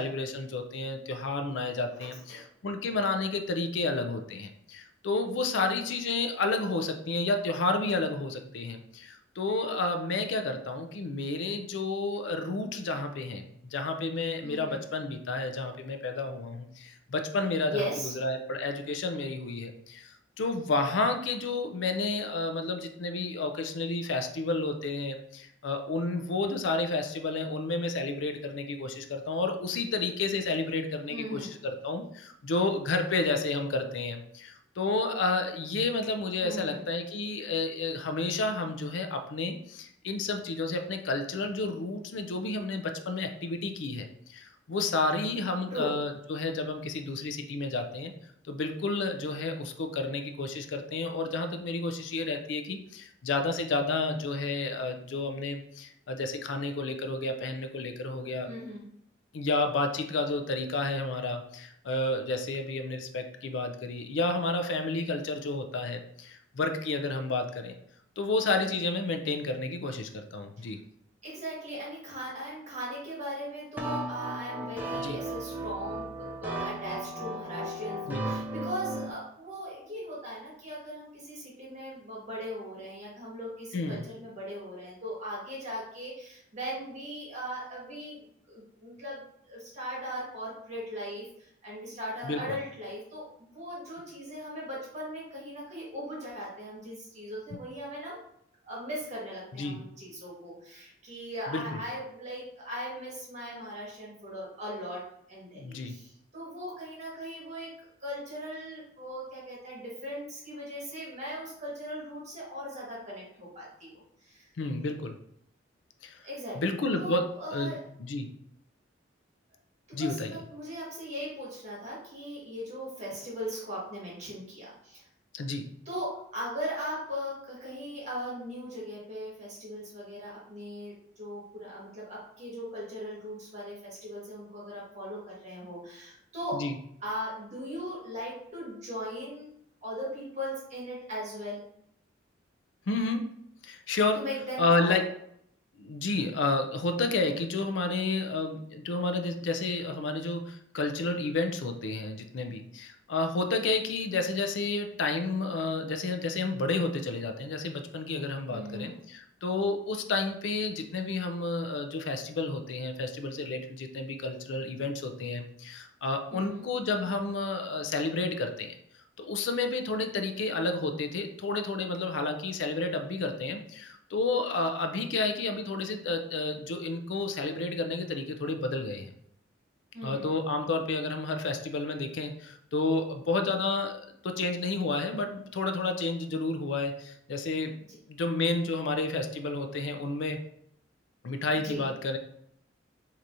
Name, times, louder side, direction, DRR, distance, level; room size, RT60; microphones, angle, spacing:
voice 1, 0.0-13.4 13.7-48.1 48.5-58.5 59.3-67.7 68.2-70.8 75.0-75.2 78.1-78.2 83.7-84.0 92.2-92.6 99.5-99.8 101.5-101.8 105.5-105.9 114.6-115.2 116.0-116.2 116.5-118.3 119.9-120.4 125.3-125.7 136.5-136.7 142.9-143.3 143.6-144.2 144.6-145.0 145.8-168.7 169.2-179.1 180.0-187.7 188.1-190.4 191.2-192.2, left 3 dB, 80° left, 7 dB, 0.4 m, -31 dB
voice 2, 2.0-2.4 5.5-5.7 14.4-14.8 17.7-18.1 31.1-31.5 36.4-36.8 45.7-45.9 58.4-58.9 70.6-70.7 71.2-98.2 98.6-107.7 108.0-114.5 116.2-116.6 117.0-117.9 119.9-125.1 125.8-136.6 137.0-139.5 139.8-141.6 144.1-145.0 158.5-158.9 166.3-166.7 179.9-180.3 191.6-191.9, equal, 40° right, -5 dB, 1.5 m, -39 dB
sound 1, 73.8-79.1, right 1 dB, 10° right, 0.4 m, -35 dB
4.6 x 2.8 x 2.6 m, 0.72 s
head